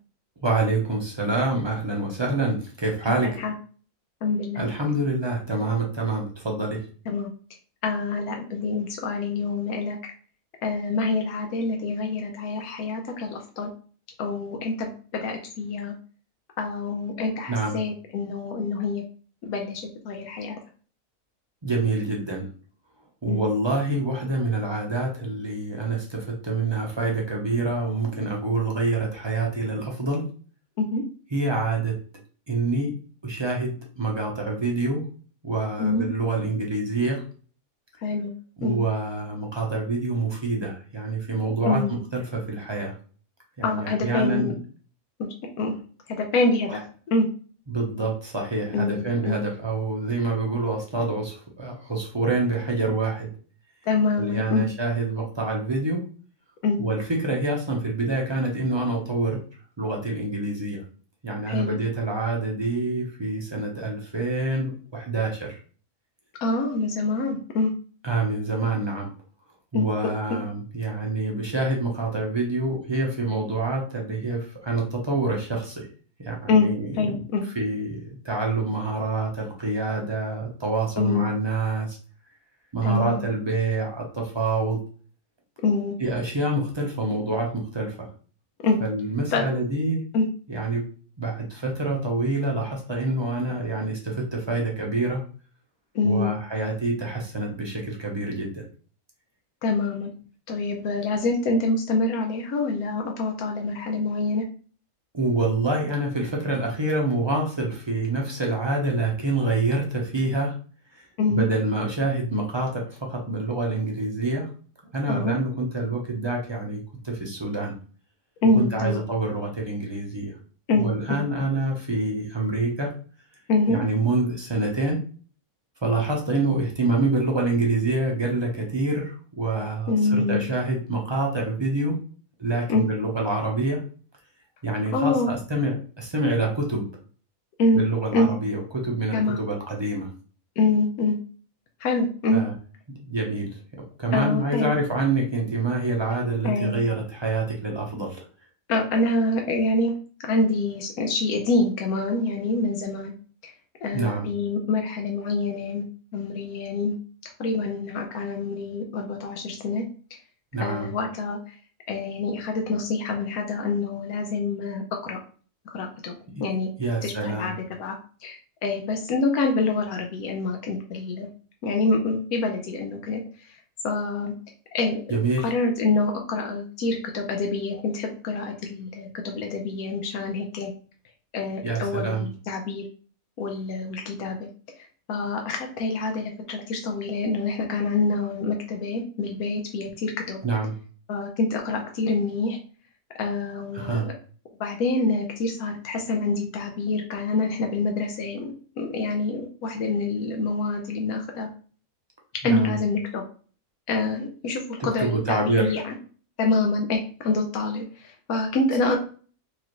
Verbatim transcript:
وعليكم السلام، أهلًا وسهلًا، كيف كيف حالِك؟ الحال؟ الحمد لله الحمد لله تمام التمام، اتفضلي. تمام. آآ هلأ بدي سؤالي اليوم لإلك، آآ ما هي العادة التي غيّرت حيا حياتك للأفضل، وإمتى بدأت فيها، آآ وإمتى نعم، حسيت إنه إنه هي بلشت تغيّر حياتك؟ جميل جدًا. إمم، والله واحدة من العادات اللي أنا استفدت منها فايدة كبيرة وممكن أقول غيّرت حياتي للأفضل، اهم، هي عادة إني أشاهد مقاطع فيديو إمم، وباللغة الإنجليزية، حلو، إمم، ومقاطع فيديو مفيدة، يعني في موضوعات إمم، مختلفة في الحياة، آه يعني هدفين أحيانًا مش إمم، هدفين بهدف، إمم، بالضبط صحيح، إمم، هدفين إمم، بهدف أو زي ما بيقولوا أصطاد عصف عصفورين بحجر واحد، اللي تمامًا، أنا إمم، أشاهد مقطع الفيديو، إمم، والفكرة هي أصلًا في البداية كانت إنه أنا أطوّر لغتي الإنجليزية، يعني أنا حلو، بديت العادة دي في سنة ألفين وحداشر آه من زمان، إمم، آه، من زمان نعم، إمم، و إمم، ويعني باشاهد مقاطع فيديو هي في موضوعات اللي هي ف عن التطوّر الشخصي، إمم، يعني حلو، إمم، في تعلُّم مهارات القيادة، التواصل إمم، مع الناس، مهارات تمام، البيع، التفاوض، إمم، هي أشياء مختلفة وموضوعات مختلفة، إمم، طَب فالمسألة دي إمم، يعني بعد فترة طويلة لاحظت إنه أنا يعني استفدت فايدة كبيرة، إمم. وحياتي تحسّنت بشكل كبير جدًا. تمامًا. طيب لا زلت أنت مستمر عليها والّا قطعت على مرحلة معيّنة؟ والله أنا في الفترة الأخيرة مواصل في نفس العادة، لكن غيّرت فيها اهم. بدل ما أشاهد مقاطع فقط باللغة الإنجليزية، أنا آه. لأنه كنت الوقت داك يعني كنت في السودان، إمم، وكنت عايز تمام. أطوّر لغتي الإنجليزية، إمم، إمم، والآن أنا في أمريكا اهم. يعني منذ سنتين، فلاحظت إنه اهتمامي باللغة الإنجليزية قَل كتير، وصرت إمم، أشاهد مقاطع فيديو لكن إمم. باللغة العربية، يعني خاصة آه. أستمع أستمع إلى كُتب إمم، باللغة إمم. العربية وكُتب من تمام. الكُتب القديمة. إمم، إمم. حلو. إمم. آه، جميل. وكمان آه، عايز طيب أعرف عنِّك أنتِ ما هي العادة التي آآ غيّرت حياتِك للأفضل؟ أ أنا يعني عندي ش شيء قديم كمان يعني من زمان، آآ نعم، بمرحلة معيّنة عمري يعني تقريبًا كان عمري أربعة عشر سنة، آآ نعم، وقتها آآ يعني أخدت نصيحة من حدا إنه لازم آه، أقرأ، أقرأ كتب، ي يعني يا تشبه سلام! العادة تبعك، آآ بس إنه كان باللغة العربية قد ما كنت بال يعني م ببلدي لإنه كنت، ف آآ جميل، قررت إنه أقرأ كتير كتب أدبية، كنت أحب قراءة الكتب الأدبية مشان هيك آآ يا أتقوّى سلام! بالتعبير وال والكتابة. فأخدت هاي العادة لفترة كتير طويلة، إنه نحن كان عندنا مكتبة بالبيت فيها كتير كتب، نعم، فكنت أقرأ كتير منيح، آآ و أها، وبعدين كتير صار اتحسّن عندي التعبير، كان عندنا نحن بالمدرسة م يعني واحدة من المواد اللي بناخدها إنه نعم، لازم نكتب، آآ يشوفوا القدرة تكتبوا تعبير التعبيرية عن تمامًا إيه، عند الطالب، فكنت أنا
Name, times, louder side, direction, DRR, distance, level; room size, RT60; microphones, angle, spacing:
voice 1, 0.4-3.4 4.5-6.9 17.5-17.8 21.6-22.5 23.2-30.2 31.3-32.0 32.5-32.9 33.2-35.0 35.4-37.2 38.6-41.8 42.1-42.9 43.6-44.6 46.7-46.8 47.7-53.3 54.2-56.1 56.8-59.4 59.8-60.8 61.2-65.6 68.0-69.1 69.7-75.9 76.2-77.2 77.5-82.0 82.7-84.8 86.0-88.1 88.8-90.0 90.5-90.8 91.2-95.2 96.0-98.6 105.1-110.5 110.9-114.5 114.9-117.7 118.5-120.3 120.7-122.9 123.7-125.0 125.8-132.0 132.4-133.8 134.6-136.9 137.7-140.1 142.3-142.5 143.0-143.6 144.0-148.2 153.9-154.2 160.5-160.9 166.8-167.5 175.1-175.5 181.6-182.2 190.4-190.7 193.7-194.1 202.4-202.7 204.8-205.8 208.8-209.0, right 2 dB, 25° right, -1 dB, 0.6 m, -26 dB
voice 2, 4.2-4.6 7.1-7.3 7.8-10.0 10.6-13.7 14.2-15.9 16.6-19.0 19.4-20.6 23.3-23.4 30.8-31.0 35.8-36.0 38.0-38.3 38.6-38.8 41.7-42.0 43.6-44.5 45.2-45.3 45.6-45.8 46.1-46.8 47.1-47.3 48.7-49.4 53.9-54.7 56.6-56.8 61.5-61.8 66.4-67.7 69.7-69.9 76.4-76.7 76.9-77.4 81.0-81.2 82.8-83.2 85.6-86.0 88.6-88.8 89.3-89.5 90.1-90.3 95.9-96.3 99.6-100.1 100.5-104.4 111.2-111.5 115.1-115.4 118.4-119.0 120.7-121.2 123.5-123.8 129.9-130.4 132.7-132.8 134.9-135.3 137.6-137.8 138.1-138.3 139.1-139.4 140.6-141.2 141.8-142.4 144.1-144.7 146.4-146.8 148.7-149.9 150.2-153.1 153.4-153.5 153.8-155.8 156.1-157.0 157.2-159.8 160.6-161.5 161.9-165.2 165.7-166.1 166.4-166.7 167.0-167.9 168.2-171.3 171.6-173.2 173.8-174.3 174.7-175.0 175.4-180.7 181.3-182.8 183.4-184.4 185.1-190.4 191.1-192.6 193.2-194.0 194.6-201.5 202.4-203.2 203.9-205.9 206.4-209.0, left 3 dB, 90° left, 3 dB, 1.1 m, -26 dB
4.7 x 2.5 x 3.0 m, 0.41 s
omnidirectional pair, 1.5 m